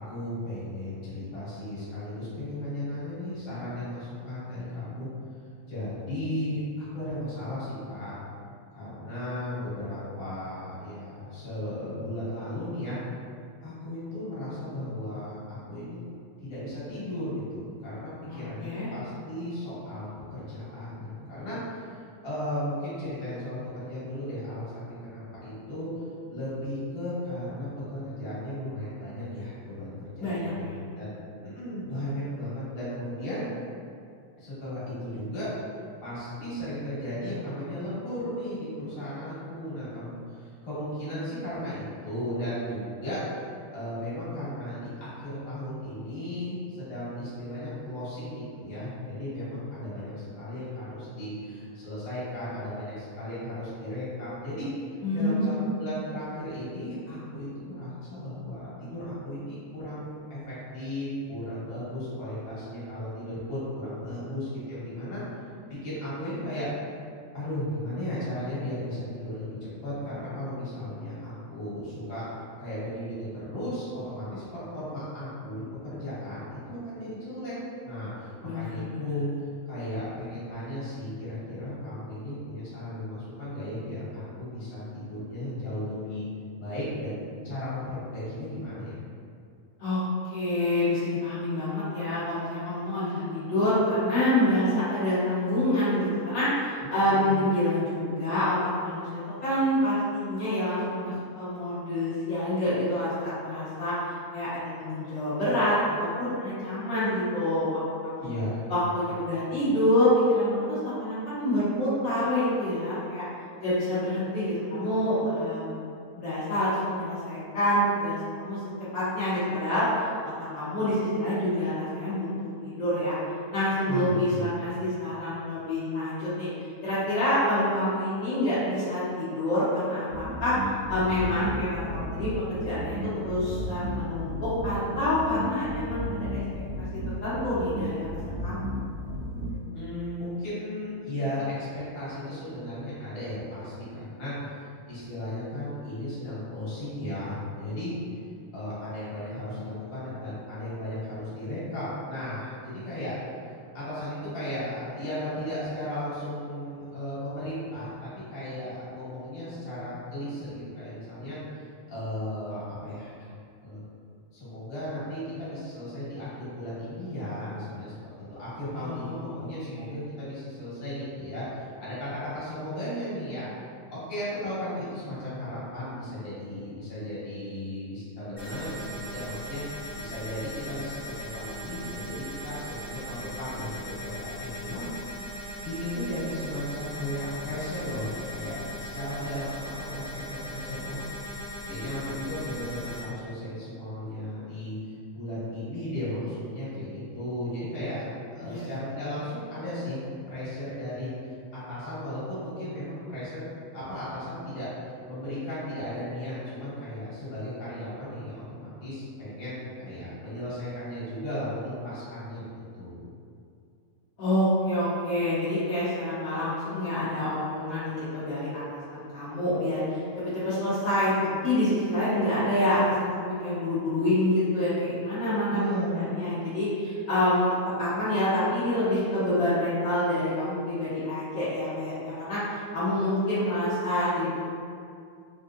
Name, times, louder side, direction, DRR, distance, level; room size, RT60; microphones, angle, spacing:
voice 1, 0.0-5.1 5.7-8.1 8.7-13.0 13.6-16.0 16.4-25.9 26.3-30.5 30.9-31.1 31.4-33.4 34.4-35.5 36.0-54.7 55.1-65.2 65.8-66.7 67.3-72.2 72.6-77.5 77.8-79.3 79.6-86.3 86.6-89.0 96.8-97.4 108.2-108.6 123.9-124.4 139.7-147.9 148.5-153.1 153.5-161.6 161.9-163.3 163.6-163.8 164.3-167.9 168.3-173.5 173.9-179.6 179.9-183.7 184.0-184.9 185.6-191.0 191.6-198.0 198.3-200.0 200.3-203.4 203.7-204.7 205.0-212.5 212.7-213.1 225.5-226.3, left 1 dB, 50° left, -11 dB, 1.2 m, -35 dB
voice 2, 18.3-18.9 30.2-30.7 55.0-55.7 78.4-79.2 89.8-108.3 108.7-113.2 113.6-115.7 116.1-118.6 118.9-122.3 122.6-123.2 123.5-126.5 126.8-136.4 136.8-136.9 137.2-138.1 138.4-138.7 168.7-169.3 169.6-169.8 198.4-199.2 214.2-220.0 220.3-225.6 226.1-227.5 227.8-234.4, left 1 dB, 75° left, -13 dB, 0.9 m, -27 dB
sound 1, 130.1-139.6, equal, 80° right, 1.0 m, -34 dB
sound 2, 178.4-193.0, equal, 50° right, 0.6 m, -39 dB
4.8 x 2.7 x 2.4 m, 2.3 s
omnidirectional pair, 3.5 m